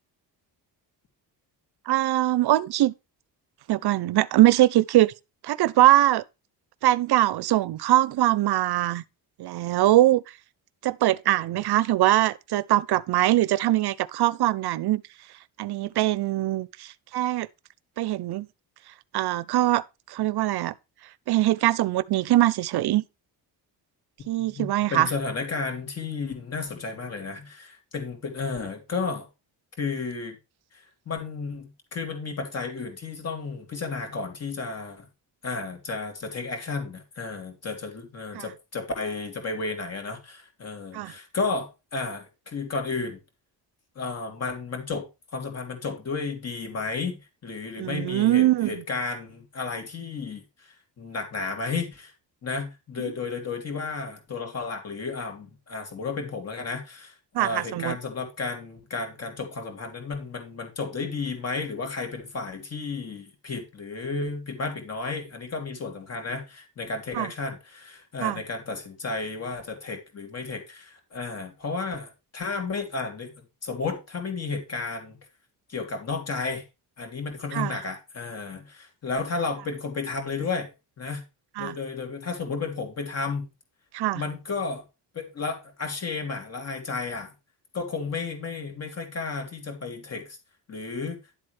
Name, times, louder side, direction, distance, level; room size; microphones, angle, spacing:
voice 1, 1.9-2.9 3.7-5.1 5.4-6.2 6.8-9.0 9.4-10.2 10.8-15.0 15.6-17.5 18.0-18.5 19.1-19.8 20.1-20.7 21.3-23.0 24.3-25.1 38.3-38.4 40.9-41.1 47.8-48.8 53.0-53.1 57.3-58.0 67.1-67.3 68.2-68.4 77.5-77.8 81.6-81.8 83.9-84.2, right 15 dB, 65° right, 0.8 m, -22 dB
voice 2, 24.4-29.3 29.8-30.4 30.7-35.1 35.4-43.2 44.0-52.1 52.4-75.2 75.7-76.6 77.0-80.7 81.0-81.2 81.6-83.5 84.1-84.8 85.1-87.3 87.7-90.4 90.7-91.2, left 4 dB, 35° left, 3.7 m, -33 dB
11.5 x 7.8 x 3.4 m
cardioid pair, 145°, 42 cm